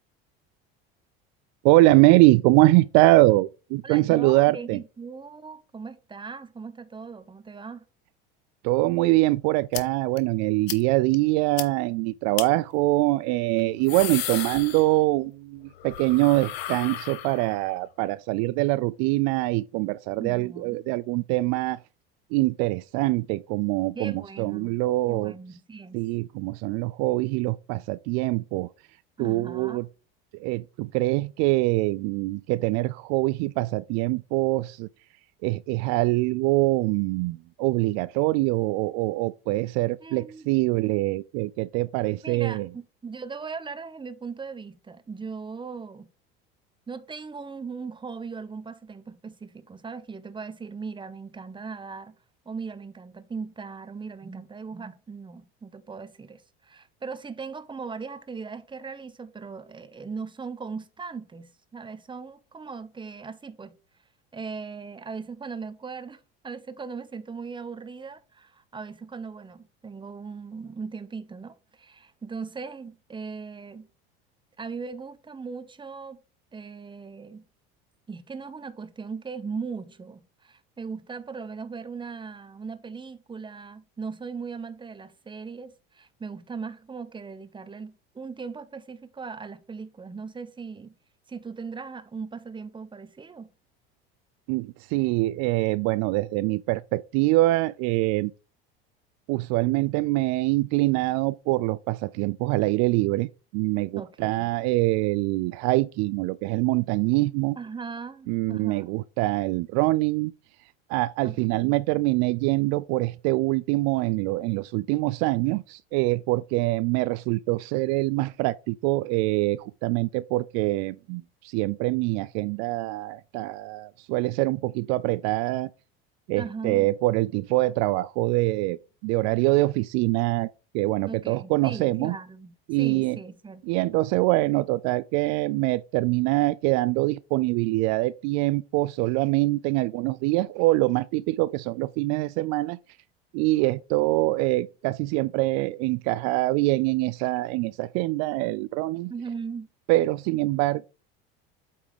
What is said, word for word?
Hola Mary, ¿cómo has estado? Gusto en Hola John, bien, ¿y saludarte. tú? ¿Cómo estás? ¿Cómo está todo? ¿Cómo te va? Todo muy bien por acá, bueno, en el día a día, en mi trabajo, eh, y bueno, y tomando un pequeño descanso para, para salir de la rutina y conversar de, al- No, de algún tema interesante como, qué como bueno, son qué los, bueno, así es. sí, como son los hobbies y los pasatiempos. Ajá. ¿Tú, eh, tú crees que, mm, que tener hobbies y pasatiempos es, es algo mm, obligatorio o, o- o puede ser Mm, flexible? ¿Qué, qué te Mira, parece? yo te voy a hablar desde mi punto de vista. Yo no tengo un, un hobby o algún pasatiempo específico, ¿sabes? Que yo te pueda decir, mira, me encanta nadar, o mira, me encanta pintar, o mira, me encanta dibujar. No, no te puedo decir eso. Pero sí tengo como varias actividades que realizo, pero eh, no son constantes, ¿sabes? Son como que así, pues. Eh, a veces cuando me acuerdo, a veces cuando me siento muy aburrida, a veces cuando, bueno, tengo un, un tiempito, ¿no? Entonces, eh, a mí me gusta mucho, eh, y es que no es una cuestión que es mucho. Me gusta por lo menos ver una, una película. No soy muy amante de las series. Me gusta más como que dedicarle el- un tiempo específico a, a las películas. No sé si, si tú tendrás un pasatiempo parecido. Mm, Sí, eh, bueno, desde mi perspectiva, eh, usualmente me he inclinado por los pasatiempos al aire libre. Me Ok. gusta el hiking o lo que es el montañismo. Ajá, Mm, Me ajá. gusta el running. A- al Ok. final me terminé yendo por este último en, lo- en los últimos años, eh, porque me resultó ser el más práctico, eh, justamente porque siempre mi agenda está- suele ser un poquito apretada, Ajá. este, por el tipo de trabajo de, de horario de oficina que, bueno, que Ok. todos Sí, conocemos. claro. Sí, Y sí, y cierto. entonces, bueno, total que me termina quedando disponibilidad de tiempo solamente en algunos días o lo más típico que son los fines de semana. Y esto eh, casi siempre encaja bien en esa, en esa agenda, el running. Ujú. Pero sin embargo,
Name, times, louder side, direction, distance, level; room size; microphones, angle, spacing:
voice 1, 1.6-4.8 8.6-21.8 22.3-25.3 25.9-28.7 29.2-29.9 30.3-34.9 35.4-42.7 94.5-98.3 99.3-107.6 108.3-110.3 110.9-125.7 126.3-132.2 132.7-133.2 133.7-142.8 143.3-149.1 149.9-150.9, right 20 dB, 60° right, 0.4 m, -24 dB
voice 2, 3.8-7.8 20.2-20.8 23.9-24.8 25.1-26.0 29.2-29.8 40.0-40.5 42.2-46.1 46.9-52.1 52.5-63.7 64.3-73.9 74.6-76.2 76.5-77.5 78.1-90.9 91.3-93.5 104.0-104.5 107.6-108.9 111.2-111.7 126.4-126.9 131.1-133.6 149.1-149.7, right 5 dB, 15° right, 0.9 m, -38 dB
sound 1, 9.7-9.8 10.2-10.3 10.7-10.8 11.1-11.2 11.6-11.7 12.3-12.5 13.6-15.3 15.6-17.7, left 12 dB, 85° left, 0.9 m, -34 dB
8.5 x 3.5 x 5.0 m
supercardioid pair, 90°, 30 cm